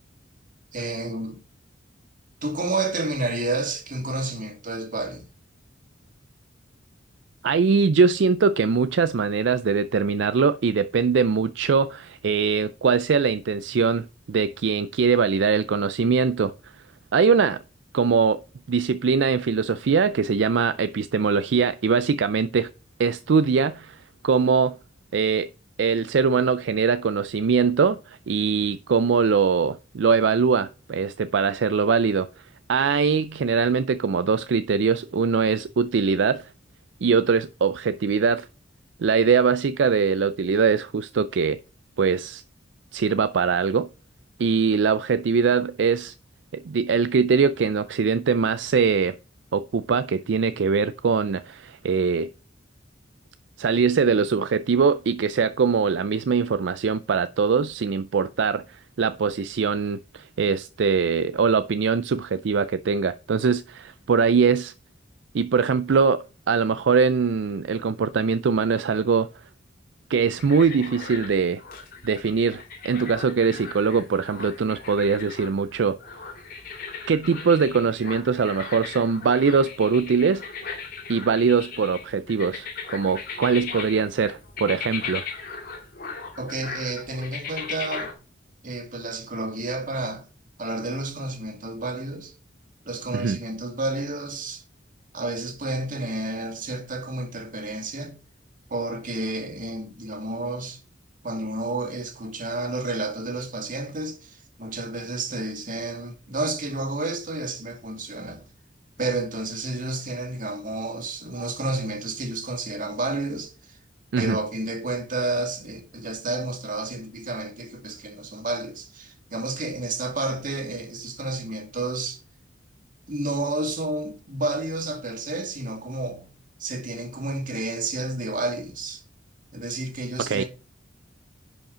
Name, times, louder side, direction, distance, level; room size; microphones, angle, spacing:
voice 1, 0.7-1.4 2.4-5.2 13.7-13.8 86.4-88.2 88.6-90.3 90.6-92.3 92.9-94.6 95.1-98.2 98.7-100.8 101.2-108.4 109.0-113.8 114.2-122.2 123.1-126.3 126.6-129.0 129.5-130.4, right 2 dB, 45° right, 2.1 m, -30 dB
voice 2, 7.4-16.5 17.1-17.6 17.9-18.4 18.7-22.7 23.0-24.7 25.1-25.5 25.8-32.3 32.7-36.5 37.0-38.5 39.0-41.6 42.0-42.4 42.9-43.9 44.4-46.1 46.5-49.1 49.5-52.3 53.6-64.7 65.3-69.3 70.1-71.6 72.0-76.0 77.1-80.4 81.1-85.2 93.1-93.4 114.1-114.4 130.3-130.4, right 5 dB, 70° right, 0.4 m, -22 dB
sound 1, 70.4-88.1, left 5 dB, 50° left, 2.4 m, -38 dB
10.5 x 5.2 x 5.0 m
head